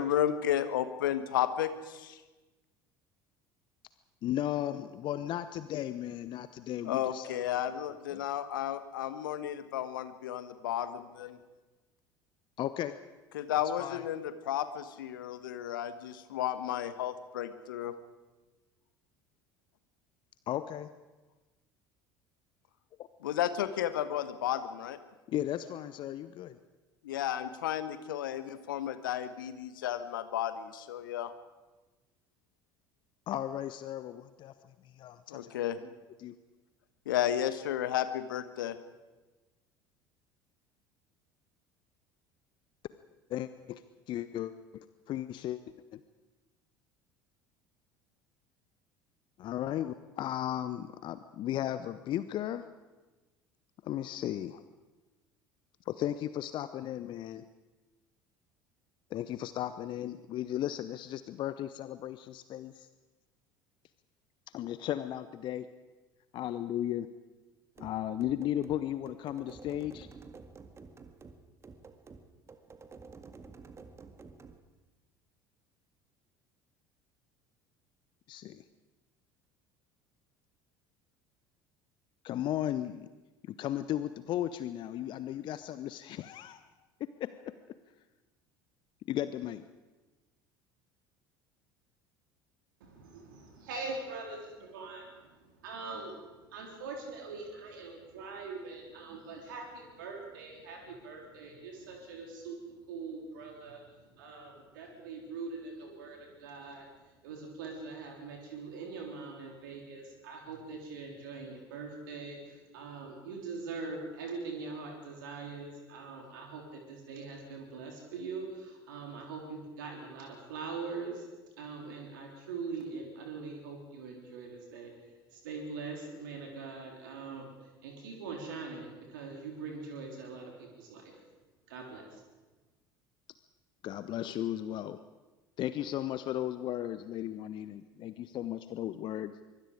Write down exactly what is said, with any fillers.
room get open topics? No, well, not today, man. Not today. We okay, just... I don't. Then I, I, I'm more needed if I want to be on the bottom. Then. Okay. Because I wasn't fine. into prophecy earlier. I just want my health breakthrough. Okay. Well, that's okay if I go at the bottom, right? Yeah, that's fine, sir. You good? Yeah, I'm trying to kill every form of diabetes out of my body. So yeah. All right, sir. Well, we'll definitely be um, touching okay. with you. Yeah, yes, sir. Happy birthday. Thank you. Appreciate it. All right. Um, uh, we have Rebuker. Let me see. Well, thank you for stopping in, man. Thank you for stopping in. We do listen. This is just a birthday celebration space. I'm just chilling out today. Hallelujah. Uh, Nita Boogie, you want to come to the stage? Let's see. Come on. You coming through with the poetry now. You, I know you got something to say. You got the mic. Hey, brothers and Devon. Um, unfortunately, I am driving, um, but happy birthday. Happy birthday. You're such a super cool brother. Um, definitely rooted in the Word of God. It was a pleasure to have met you and your mom in Vegas. I hope that you're enjoying your birthday. Um, you deserve everything your heart desires. Um, I hope that this day has been blessed for you. Um, I hope you've gotten a lot of flowers. Um, and I truly and utterly hope you enjoy this day. Stay blessed, man of God. Um, and keep on shining because you bring joy to a lot of people's life. God bless. God bless you as well. Thank you so much for those words, Lady Juanita. Thank you so much for those words.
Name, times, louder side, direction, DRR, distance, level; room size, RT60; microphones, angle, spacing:
voice 1, 0.0-2.2 6.8-11.4 13.3-17.9 23.2-25.0 27.0-31.3 35.3-35.8 37.1-38.8, left 11 dB, 70° left, 12 dB, 1.3 m, -33 dB
voice 2, 4.2-7.6 7.9-8.3 12.6-13.0 13.8-14.0 20.5-20.9 23.0-23.1 25.3-26.6 33.3-35.5 36.2-36.4 43.3-43.8 44.1-45.6 45.9-46.0 49.4-52.6 53.8-54.6 55.9-57.4 59.1-62.9 64.5-65.7 66.3-67.1 67.8-70.1 78.3-78.6 82.2-83.1 83.4-86.7 87.2-87.5 89.1-89.6 133.8-135.0 135.6-139.3, left 12 dB, 45° left, 13 dB, 0.8 m, -35 dB
sound 1, 67.7-74.6, right 4 dB, 25° right, 1.8 m, -51 dB
voice 3, 92.8-121.3 121.6-124.9 125.3-131.1 131.7-132.2, right 4 dB, 65° right, 1 dB, 3.8 m, -42 dB
24.0 x 23.5 x 5.0 m, 1.2 s
figure-of-eight pair, 65°, 12 cm